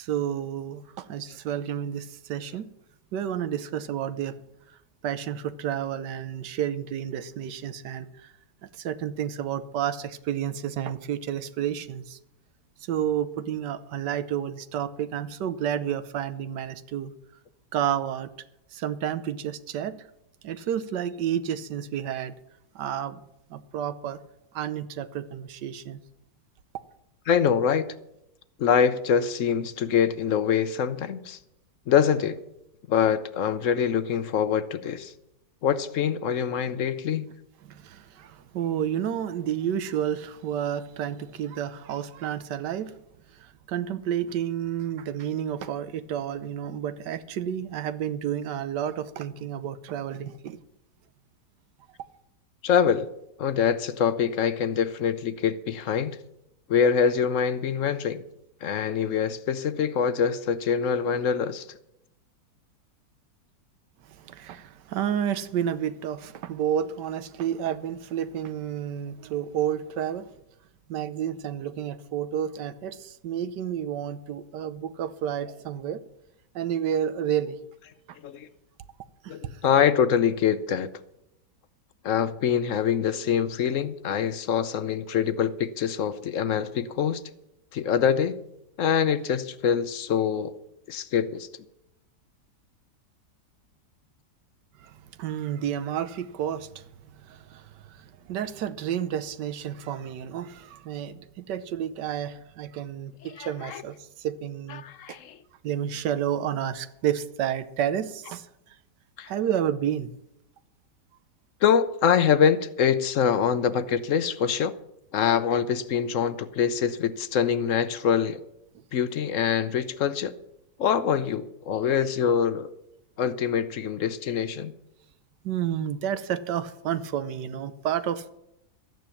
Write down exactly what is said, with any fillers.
So, I just welcome in this session. We are going to discuss about their passion for travel and sharing dream destinations and certain things about past experiences and future aspirations. So, putting a, a light over this topic, I'm so glad we have finally managed to carve out some time to just chat. It feels like ages since we had uh, a proper, uninterrupted conversation. I know, right? Life just seems to get in the way sometimes, doesn't it? But I'm really looking forward to this. What's been on your mind lately? Oh, you know, the usual work trying to keep the houseplants alive, contemplating the meaning of our- it all, you know. But actually, I have been doing a lot of thinking about travel lately. Travel. Oh, that's a topic I can definitely get behind. Where has your mind been wandering? Anywhere specific or just a general wanderlust? Uh, it's been a bit of both, honestly. I've been flipping through old travel magazines and looking at photos, and it's making me want to uh, book a flight somewhere, anywhere really. I totally get that. I've been having the same feeling. I saw some incredible pictures of the Amalfi Coast the other day, and it just felt so escapist. Hmm, the Amalfi Coast. That's a dream destination for me, you know. It, it actually, I, I can picture myself sipping limoncello on a cliffside terrace. Have you ever been? No, I haven't. It's uh, on the bucket list for sure. I've always been drawn to places with stunning natural beauty and rich culture. What about you? Or where's your ultimate dream destination? Hmm, that's a tough one for me, you know. Part of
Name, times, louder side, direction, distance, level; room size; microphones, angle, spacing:
voice 1, 0.0-2.7 3.1-4.4 5.0-8.3 8.6-12.2 12.8-17.1 17.7-18.3 18.7-20.0 20.4-22.4 22.7-23.2 23.5-24.2 24.5-26.0 37.6-42.9 43.3-50.6 64.1-70.3 70.9-76.0 76.5-77.6 79.2-79.4 94.8-96.8 97.2-105.2 105.6-108.5 109.3-110.1 125.4-128.2, right 9 dB, 80° right, 1.4 m, -30 dB
voice 2, 27.3-27.8 28.6-31.4 31.9-32.4 32.9-35.1 35.6-37.3 52.6-53.1 53.4-56.2 56.7-58.2 58.6-61.7 78.2-78.5 79.3-80.9 82.0-87.2 87.7-88.4 88.8-90.5 90.9-91.5 103.4-103.8 104.7-105.4 109.2-109.3 111.6-114.7 115.1-118.4 118.9-120.3 120.8-122.7 123.2-124.7, left 7 dB, 60° left, 0.9 m, -24 dB
13.5 x 9.4 x 7.1 m
omnidirectional pair, 1.8 m